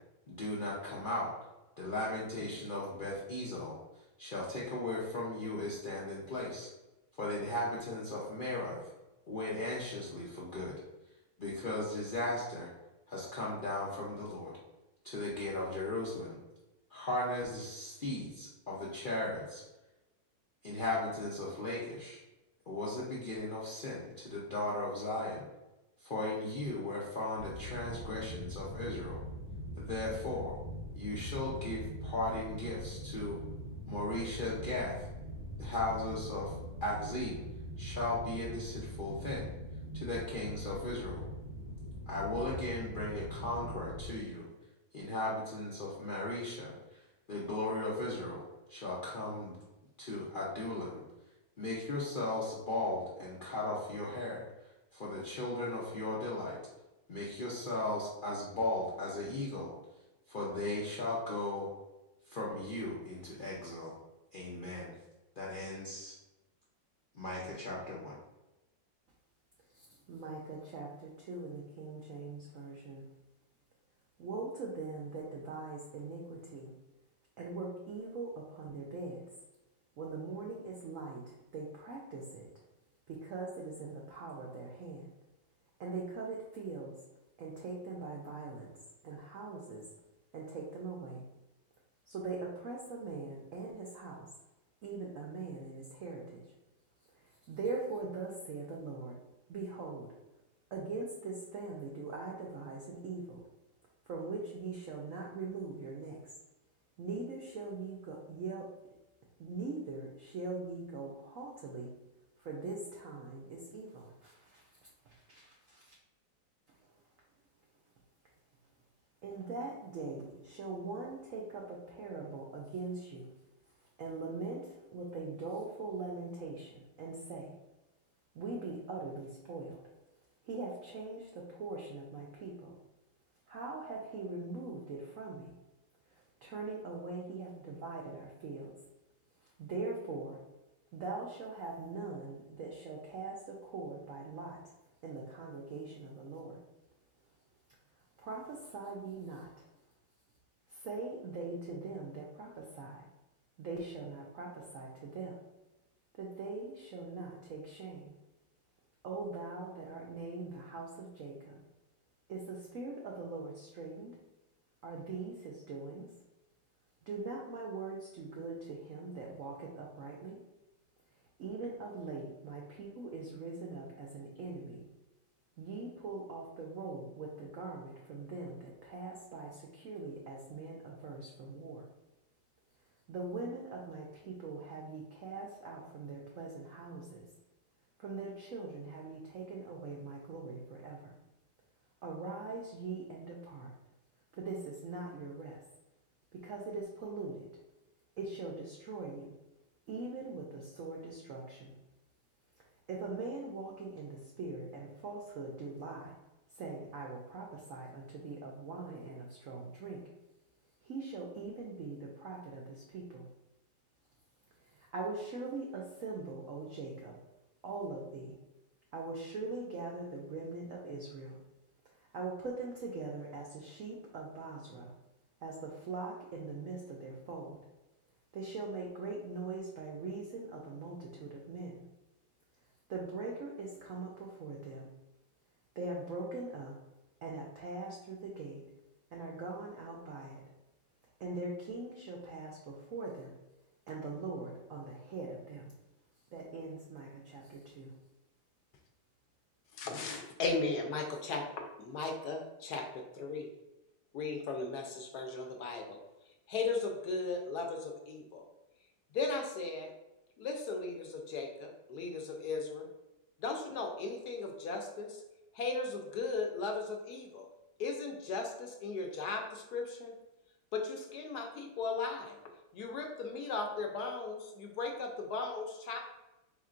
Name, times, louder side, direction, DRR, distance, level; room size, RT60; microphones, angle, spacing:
voice 1, 0.3-1.3 1.8-3.7 4.2-6.7 7.2-8.8 9.3-10.7 11.4-12.7 13.1-14.5 15.0-16.4 16.9-19.6 20.6-22.2 22.7-25.4 26.0-29.2 29.8-30.5 31.0-33.4 33.9-35.1 35.6-36.6 36.8-37.4 37.8-39.5 40.0-41.2 42.1-44.5 44.9-46.8 47.3-48.4 48.7-49.6 50.0-51.0 51.6-54.4 54.9-56.6 57.1-59.7 60.3-61.7 62.3-63.9 64.3-64.9 65.4-66.2 67.1-68.1, left 2 dB, 85° left, -7 dB, 0.4 m, -37 dB
sound 1, 27.4-44.1, equal, 15° right, 0.7 m, -43 dB
voice 2, 69.7-73.1 74.2-76.7 77.4-79.2 80.0-82.5 83.1-85.1 85.8-86.9 87.4-88.8 89.0-89.8 90.3-91.3 92.1-94.3 94.8-96.4 97.1-99.2 99.5-100.1 100.7-103.4 104.1-106.3 107.0-108.7 109.4-111.9 112.4-116.0 116.7-117.0 119.2-123.3 124.0-127.6 128.3-129.8 130.4-132.8 133.5-135.6 136.1-138.7 139.4-140.4 140.9-144.6 145.0-146.6 148.2-149.7 150.7-153.1 153.6-155.4 156.1-158.1 159.0-161.6 162.3-164.2 164.8-166.1 167.0-170.4 171.4-174.9 175.6-181.9 183.1-187.2 188.0-191.1 192.0-193.7 194.3-195.6 196.3-197.5 198.2-199.3 199.9-201.8 202.9-206.2 206.5-210.0 210.8-213.3 214.6-217.1 217.6-218.4 218.9-221.4 221.9-224.9 225.4-227.6 228.3-231.8 232.9-234.9 235.8-236.8 237.2-238.6 239.1-240.4 241.2-243.4 243.9-245.7 246.3-248.0, right 3 dB, 70° right, -2 dB, 0.8 m, -42 dB
voice 3, 249.7-251.4 251.8-253.5 254.1-256.0 256.5-258.4 259.1-259.9 260.4-262.9 263.4-265.2 265.5-267.5 267.8-270.1 270.7-272.4 272.7-276.1, left 3 dB, 70° left, 3 dB, 1.0 m, -37 dB
4.3 x 3.6 x 2.5 m, 1.0 s
omnidirectional pair, 2.0 m